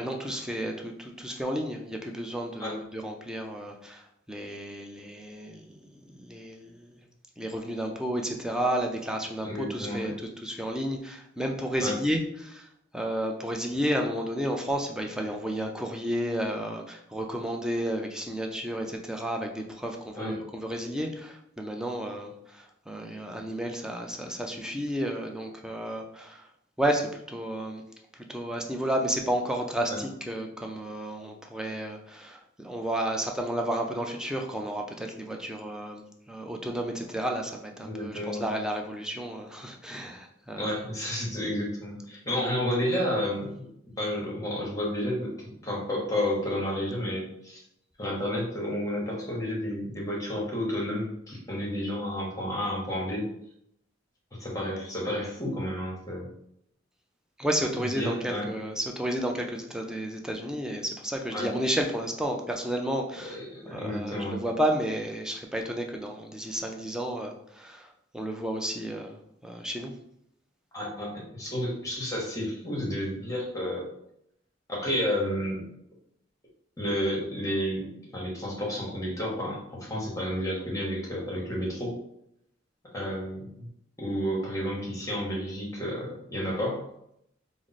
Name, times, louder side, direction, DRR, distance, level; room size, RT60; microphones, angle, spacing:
voice 1, 0.0-5.8 6.0-7.0 7.4-12.7 12.9-26.4 26.8-27.8 28.3-40.7 57.4-63.4 63.7-67.9 68.1-69.9, right 1 dB, 5° right, 2 dB, 0.4 m, -32 dB
voice 2, 9.4-10.1 11.8-12.0 20.2-20.4 29.9-30.0 37.8-38.5 40.6-43.7 44.0-47.6 48.0-53.3 54.3-56.3 57.7-58.5 61.3-61.5 63.2-64.4 70.7-73.9 74.7-75.6 76.8-77.9 78.1-81.9 82.9-83.7 84.0-86.8, equal, 15° left, -3 dB, 1.0 m, -31 dB
4.7 x 2.0 x 4.0 m, 0.75 s
head